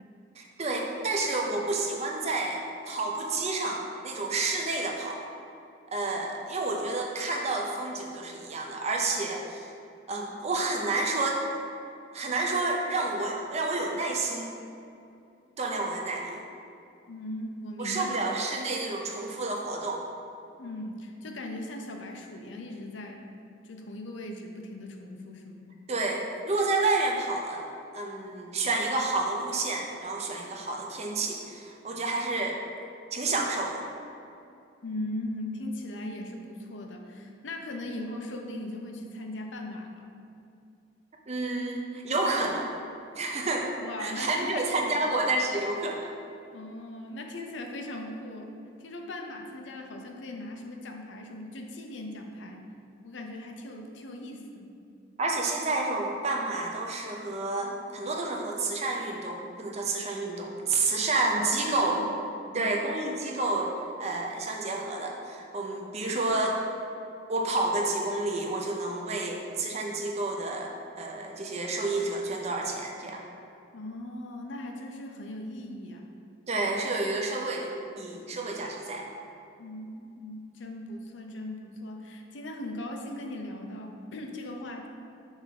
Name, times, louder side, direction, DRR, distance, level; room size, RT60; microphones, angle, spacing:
voice 1, 0.4-5.2 5.9-9.7 10.1-11.4 12.1-14.6 15.6-16.4 17.8-20.0 25.9-27.7 27.9-32.6 33.1-33.8 41.3-42.7 43.2-43.7 44.0-46.1 55.2-62.0 62.5-66.6 67.3-70.7 71.0-73.2 76.5-79.1, right 2 dB, 35° right, 0 dB, 0.6 m, -30 dB
voice 2, 17.1-18.2 20.6-23.3 23.6-25.7 34.8-40.2 43.8-45.0 46.5-52.6 53.0-54.7 61.6-62.1 62.5-62.8 73.7-76.1 79.6-84.9, left 1 dB, 65° left, 2 dB, 0.7 m, -39 dB
5.6 x 3.5 x 5.9 m, 2.5 s
head